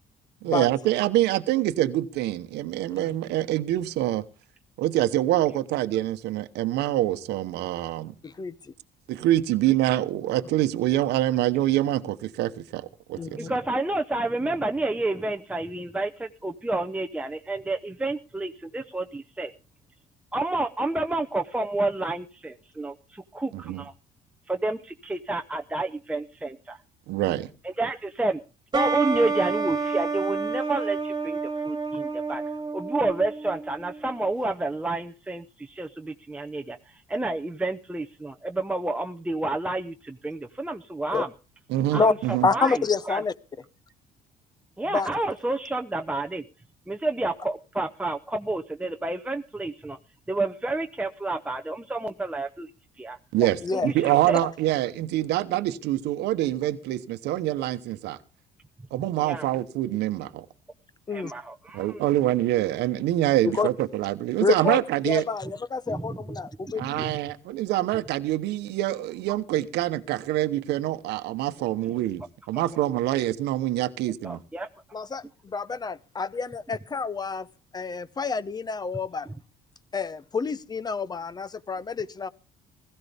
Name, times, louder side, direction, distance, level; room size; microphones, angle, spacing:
voice 1, 0.4-4.2 4.8-8.1 9.1-13.4 23.5-23.8 27.1-27.5 41.7-42.5 53.3-58.2 58.9-60.5 61.7-65.3 66.7-74.4, right 14 dB, 85° right, 1.0 m, -25 dB
voice 2, 8.2-8.5 13.2-13.5 41.1-41.2 41.9-42.1 42.4-43.3 44.9-45.1 53.6-53.9 61.1-61.3 63.5-63.7 64.4-64.8 65.0-67.1 74.9-77.5 77.7-79.3 79.9-82.3, left 4 dB, 25° left, 0.8 m, -28 dB
voice 3, 13.4-19.5 20.3-23.9 24.5-26.8 27.6-28.4 28.7-32.4 32.7-41.3 41.9-42.2 42.5-43.2 44.8-46.4 46.9-50.0 50.3-52.7 53.0-53.2 53.7-54.4 59.2-59.5 61.1-62.1 65.4-65.5 65.9-66.4 66.8-67.2 74.2-74.7, right 2 dB, 5° right, 0.7 m, -30 dB
sound 1, 28.7-34.2, right 4 dB, 25° right, 2.2 m, -29 dB
16.5 x 15.0 x 3.5 m
cardioid pair, 110°, 17 cm